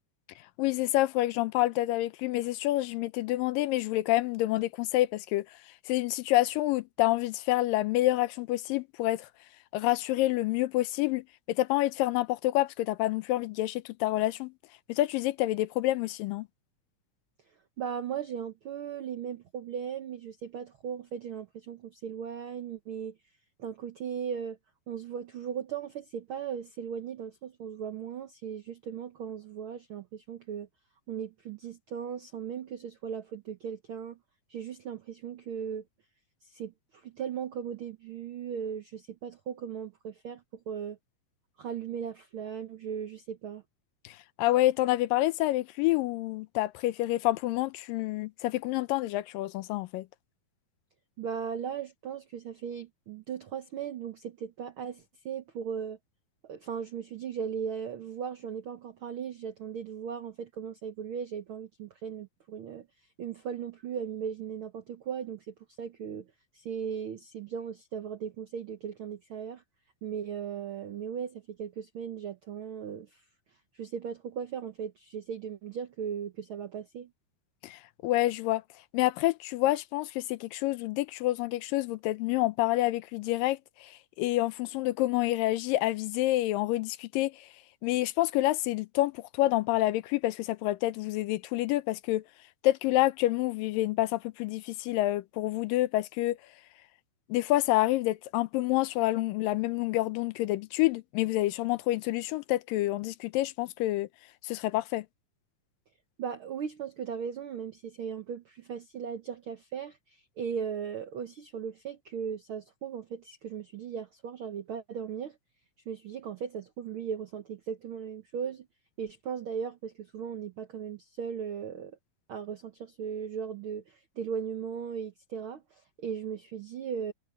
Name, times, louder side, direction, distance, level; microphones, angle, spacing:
voice 1, 0.6-5.5 5.9-9.3 9.7-14.5 14.9-16.5 44.0-50.1 77.6-78.6 78.9-83.9 84.2-87.4 87.8-92.2 92.6-96.4 97.3-104.1 104.4-105.1, left 16 dB, 90° left, 2.4 m, -28 dB
voice 2, 17.8-23.1 23.6-24.6 24.9-30.7 31.1-34.2 34.5-35.8 36.4-41.0 41.6-43.6 51.2-56.0 56.4-62.9 63.2-66.3 66.5-69.6 70.0-73.2 73.8-77.1 106.2-115.4 115.9-118.7 119.0-122.0 122.3-127.1, right 7 dB, 85° right, 1.1 m, -37 dB
omnidirectional pair, 3.9 m